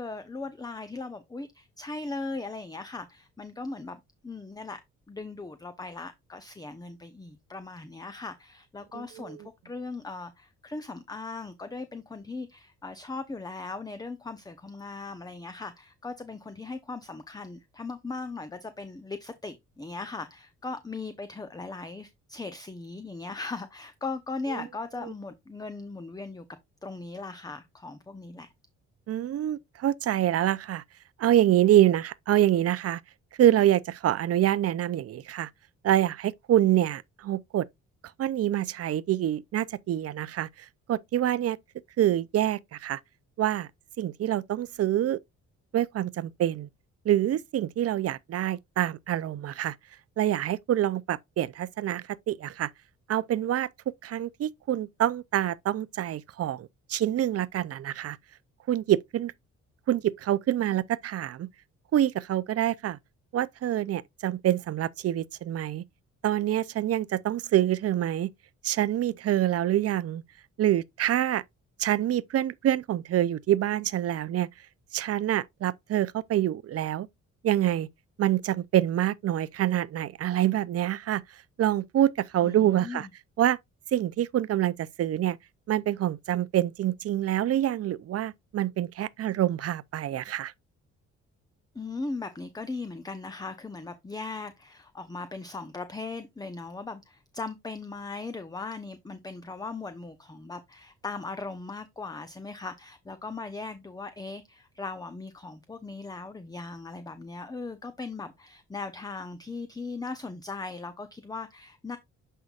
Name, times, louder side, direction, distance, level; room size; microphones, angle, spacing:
voice 1, 0.0-4.8 5.1-9.4 9.6-26.4 26.8-28.5 82.4-83.1 91.7-112.0, left 3 dB, 15° left, 0.8 m, -38 dB
voice 2, 8.9-9.5 24.6-24.7 25.0-25.1 29.1-30.8 31.2-33.0 33.4-35.5 35.8-37.7 38.2-41.6 42.0-43.0 43.4-43.7 44.0-45.2 45.7-46.7 47.0-49.8 50.2-52.7 53.1-53.7 54.0-58.2 58.7-59.3 59.9-61.5 61.9-63.0 63.3-65.8 66.2-68.3 68.6-70.2 70.6-71.4 71.8-74.5 74.9-77.1 77.4-77.9 78.2-81.2 81.6-83.1 83.4-83.6 83.9-85.4 85.7-90.5, right 12 dB, 50° right, 0.5 m, -26 dB
7.7 x 5.5 x 2.4 m
cardioid pair, 90°, 30 cm